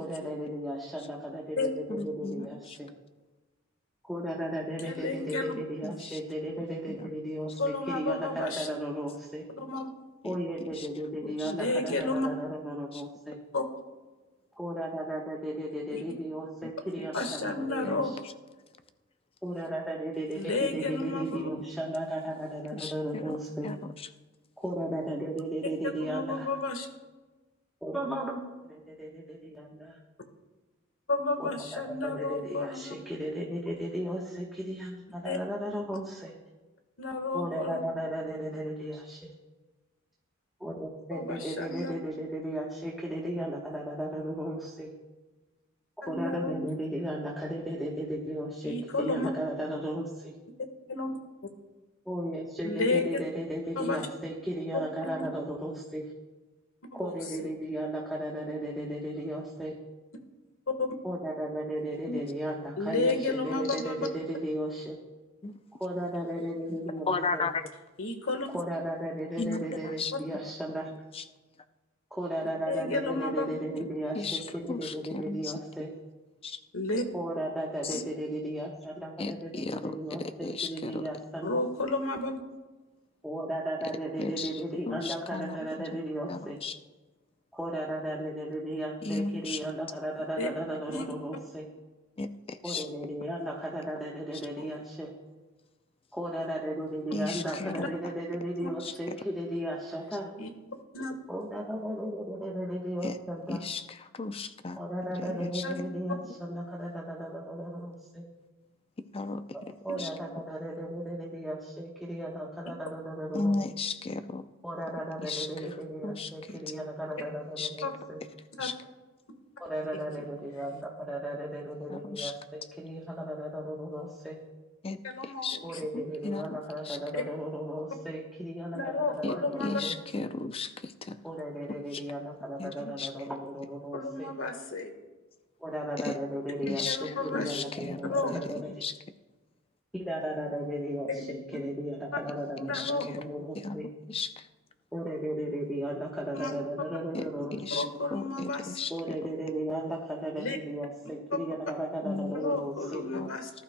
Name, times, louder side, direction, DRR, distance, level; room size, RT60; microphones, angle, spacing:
voice 1, 0.0-2.9 4.0-9.4 10.2-13.4 14.5-18.2 19.4-23.7 24.6-26.6 27.8-30.0 31.4-36.3 37.3-39.3 40.6-44.9 46.1-50.3 52.0-56.0 56.9-59.8 61.0-65.0 65.8-67.5 68.5-70.9 72.1-75.9 77.1-81.6 83.2-86.6 87.5-91.7 92.6-95.1 96.1-100.3 101.3-103.6 104.8-108.3 109.5-113.6 114.6-118.2 119.6-124.4 125.6-130.3 131.2-134.3 135.6-138.8 140.0-143.9 144.9-147.9 148.9-153.0, right 1 dB, ahead, -4 dB, 1.1 m, -35 dB
voice 2, 1.9-2.8 5.6-6.2 6.9-7.1 10.2-10.9 11.2-11.5 12.9-13.0 16.6-16.7 17.0-17.3 17.6-18.2 22.7-23.4 23.6-24.1 62.1-62.2 65.4-65.6 66.7-66.8 67.1-67.7 69.4-70.1 71.1-71.2 73.8-73.9 74.1-75.5 76.4-76.6 77.8-78.0 79.2-81.1 83.8-83.9 84.2-85.9 86.3-86.8 89.0-89.6 92.2-92.9 97.1-98.1 98.8-99.1 103.0-103.2 103.5-104.8 105.1-105.7 109.1-110.1 113.3-114.5 115.2-115.7 116.0-116.7 117.6-117.7 118.6-118.8 121.9-122.4 124.8-125.6 125.9-126.6 126.8-127.0 129.2-131.2 131.9-132.0 132.6-133.1 136.0-136.2 136.7-138.4 138.8-139.0 142.7-142.9 143.5-143.8 144.1-144.5 147.1-147.8 148.1-149.2 152.0-152.3 153.1-153.4, left 3 dB, 30° left, 10 dB, 0.5 m, -36 dB
voice 3, 4.8-5.5 7.6-8.7 9.6-9.9 11.4-12.3 13.5-13.6 15.9-16.0 17.1-18.1 20.3-21.5 25.8-26.9 31.1-32.9 35.2-35.4 37.0-37.8 41.1-41.9 46.0-46.6 48.6-49.3 50.9-51.1 52.6-53.2 53.8-54.0 54.7-55.3 56.9-57.5 60.8-60.9 62.8-64.1 68.0-68.5 70.1-70.2 72.7-73.5 76.7-77.0 81.4-82.4 84.7-84.8 90.4-90.5 90.9-91.1 94.6-94.7 97.7-97.9 98.6-98.7 100.4-100.5 100.9-101.1 105.6-105.7 109.9-110.0 115.6-115.7 117.8-117.9 118.6-118.7 120.2-120.3 125.0-125.8 127.1-127.2 128.7-129.8 133.9-134.9 136.7-137.5 138.1-138.3 141.1-141.3 142.6-143.0 146.3-146.6 147.7-148.8 150.4-150.6 152.3-153.5, left 2 dB, 90° left, 6 dB, 1.5 m, -32 dB
19.0 x 12.0 x 2.2 m, 1.2 s
head